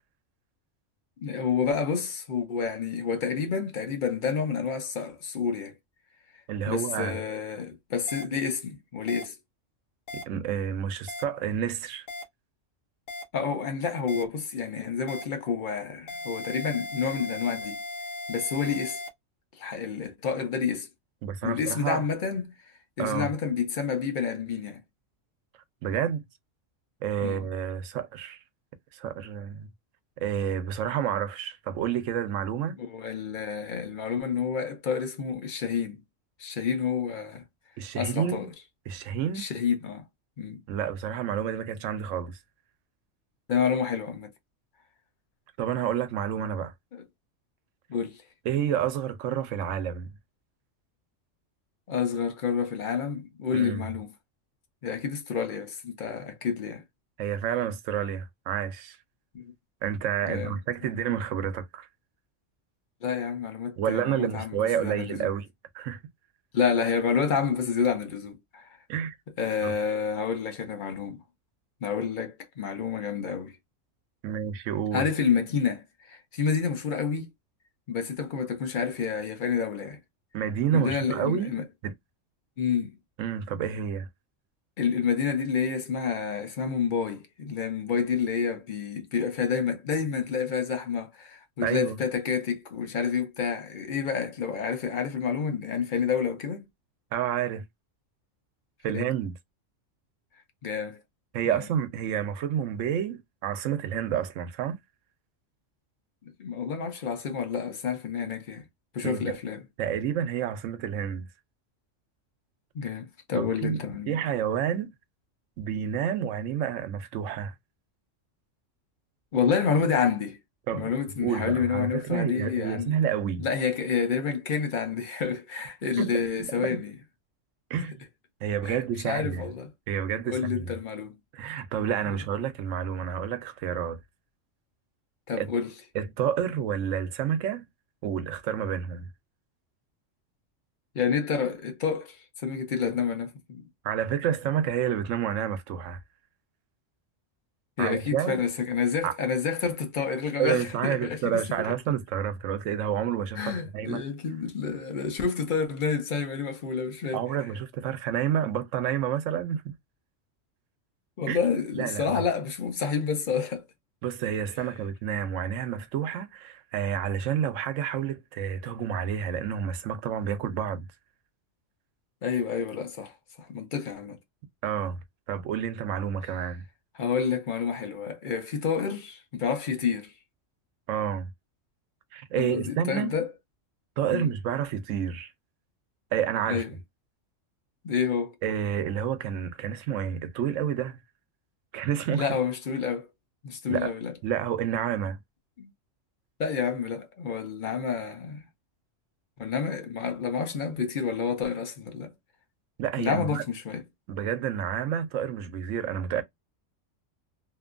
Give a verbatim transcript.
هو بقى بص، هو يعني هو تقريبا تقريبا ده نوع من انواع الص- الصقور يعني. اللي هو بس آه، بس ليه اسم وليه اسم. آه، مش الصقر، النسر. اه هو يعني لا هو بص يعني زي ما قلت لك، هو هو تقريبا نوع من الانواع دي، بس هو ليه اسم. الح- الطائر ده ليه اسم، بس انا والاسم ده بصراحة عامة، الاسم ده اه عامة بيتسمى بيه بني ادمين يعني. بجد مم. آه صقر. صقر. آه بصراحة ما اعرفش، طب قول لي كده المعلومة. والمعلومة ان هو الطائر اسمه الشاهين. الشاهين هو اسرع الشاهين. طائر. الشاهين. الشاهين اه. مم. لا بصراحة المعلومة دي ما كانتش عندي خالص. ده معلومة حلوة عامة. طب انا هقول لك معلومة انا بقى. قول لي. ايه هي اصغر قارة في العالم؟ أصغر قارة في العالم، قول لي امم المعلومة. هي أكيد أستراليا، بس أنت أكد لي يعني. هي فعلا استراليا، عاش. انت انت جامد. محتاج تديني من خبرتك، لا يا عم، معلومات ولا انا اللي معلومات عامة بس مستواي زيادة عن قليل اللزوم. قوي؟ لا لا، هي معلومات عامة بس زيادة عن اللزوم. أه هقول لك أنا معلومة. هقول لك معلومة جامدة أوي. ماشي قول. عارف المدينة، في مدينة مشهورة أوي، بس أنت ممكن ما تكونش عارف هي هي في أي دولة يعني. مدينة المدينة اللي مشهورة الم... قوي. الم... مم. امم طب ايه هي؟ ال- المدينة دي اللي هي اسمها اسمها مومباي. اللي هي مومباي دي اللي هي بي... بيبقى فيها دايما دايما تلاقي فيها زحمة، وتلاقي فيها ايوه. تكاتك ومش عارف ايه وبتاع ايه بقى. لو عارف عارف المعلومة إن يعني في أي دولة وكده. اه عارف، في حلو. الهند. جامد. هي مم. اصلا هي المفروض مومباي عاصمة الهند اصلا، صح؟ والله ما اعرفش العاصمة ولا لا، بس عارف ان هي هناك يعني، بشوف هي الافلام. تقريبا هي عاصمة الهند. جامد. طب طب قول لي انت في في معلومة. حيوان بينام وعينيه م- مفتوحة. والله المعلومة دي عندي. طب معلومة ان قول حوالي بقى، من على نفسها فكرة دي هي هي هي عندي. سهلة قوي. لا هي ك... هي تقريبا كانت عندي. الثواني. هي بجد مش عارف سهلة. والله. هي بجد قول لي انت سهلة. المعلومة. طب لا انا مش هقول لك المعلومة، انا هقول لك اختيارات. طب قول لي. الطائر ولا السمكة؟ قول اختار ما بينهم. يعني انت ر- الطائر، سمكة إيه اللي هتنام على نفسها؟ على فكرة السمكة هي اللي بتنام وعينيها مفتوحة. هي اكيد فعلا علشان السمكة. انا ازاي ع- انا ازاي اخترت الطائر انا مش عارف، اكيد انا مش عارف، أنا السمكة. اصلا استغربت، أنا قلت ايه ده، هو عمره ما شاف فرخة نايمة؟ اكيد لا. انا شفت طائر نايم صاحي عينيه مقفولة، مش فاهم. عمرك ما شفت فرخة نايمة، بطة نايمة مثلا؟ والله لا لا الصراحة لا، بشوفهم صاحيين بس. بص هي السمكة بتنام وعينيها مفتوحة آه علشان لو حاجة حاولت آه، تهجم عليها، لأنهم السمك طبعا بياكل بعض. ايوه ايوه، لا صح صح، منطقي عامة. اه طب قول لي انت معلومة كمان. هقول لك معلومة حلوة. في طائر ما بيعرفش يطير. اه فاهم إيه قصدي الطائر استنى، ده؟ طائر مش مم. بيعرف يطير. إيه انا عارفه. ايوه. ايه هو؟ إيه اللي هو كان كان اسمه ايه الطويل قوي ده؟ كان اسمه لا هو إيه؟ مش طويل قوي. مش طويل لا قوي لا. لا هو النعامة. لا يا عم لا، هو النعامة. هو النعامة ما لا، ما اعرفش النعامة بيطير ولا هو طائر اصلا ولا لا. لا هي النعامة النعامة ضخم شوية. بجد النعامة طائر مش بيطير، انا متأكد.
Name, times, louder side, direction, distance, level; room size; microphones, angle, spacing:
voice 1, 1.2-5.7 6.7-9.3 13.3-17.8 18.3-19.0 19.6-20.9 21.4-22.5 23.0-24.8 27.2-27.5 32.8-36.0 36.4-37.4 37.9-38.5 39.3-40.0 40.4-40.6 43.5-44.3 46.9-47.0 47.9-48.2 51.9-54.1 54.8-56.8 59.3-59.5 60.3-61.2 63.0-65.3 66.5-68.7 69.4-71.2 71.8-73.6 74.9-75.8 76.1-77.3 77.9-80.0 80.7-81.7 82.6-83.0 84.8-96.6 98.9-99.1 100.6-101.0 101.4-101.6 106.4-108.6 108.9-109.6 112.7-114.2 119.3-120.4 120.7-123.0 123.4-126.9 128.6-128.8 129.0-129.7 130.3-131.2 132.1-132.2 135.3-135.7 140.9-143.7 147.8-151.7 153.3-157.2 161.2-163.6 172.2-173.1 173.5-174.2 176.9-180.1 182.4-183.3 184.1-184.3 186.5-186.7 187.8-188.3 192.1-193.1 193.4-194.1 195.6-195.7 196.4-198.5 199.4-202.1 203.0-203.8, left 6 dB, 50° left, 0.7 m, -29 dB
voice 2, 6.5-7.2 10.1-12.1 21.2-22.0 23.0-23.3 25.8-26.2 27.0-28.4 28.9-29.7 30.2-32.7 37.8-38.5 38.9-39.4 40.7-42.4 45.6-46.7 48.5-50.1 53.5-53.9 57.2-59.0 59.8-61.9 63.8-65.5 65.7-66.0 68.9-69.2 69.6-69.7 74.2-75.1 80.3-81.9 83.2-84.1 91.6-92.0 97.1-97.6 98.8-99.3 101.3-104.8 109.0-109.4 109.8-111.3 113.3-114.9 115.6-117.5 120.7-120.9 121.2-123.5 126.0-126.1 126.6-126.8 127.7-127.9 128.4-129.5 129.9-130.8 131.3-134.0 135.4-135.5 135.9-137.6 138.0-139.1 143.8-146.0 147.8-148.4 149.0-149.2 150.4-154.0 157.1-159.7 161.3-161.4 161.8-162.2 164.0-170.9 174.6-175.0 175.3-176.6 180.9-181.3 182.1-183.1 184.0-185.3 186.1-186.6 188.4-191.0 191.7-192.3 193.7-193.9 194.2-195.2 202.8-203.4 204.1-206.2, right 9 dB, 85° right, 0.9 m, -29 dB
sound 1, 8.1-8.2 9.1-9.2 10.1-10.2 11.1-11.2 12.1-12.2 13.1-13.2 14.1-14.2 15.1-15.2 16.1-19.1, left 2 dB, 90° left, 1.1 m, -37 dB
2.8 x 2.2 x 2.4 m
omnidirectional pair, 1.3 m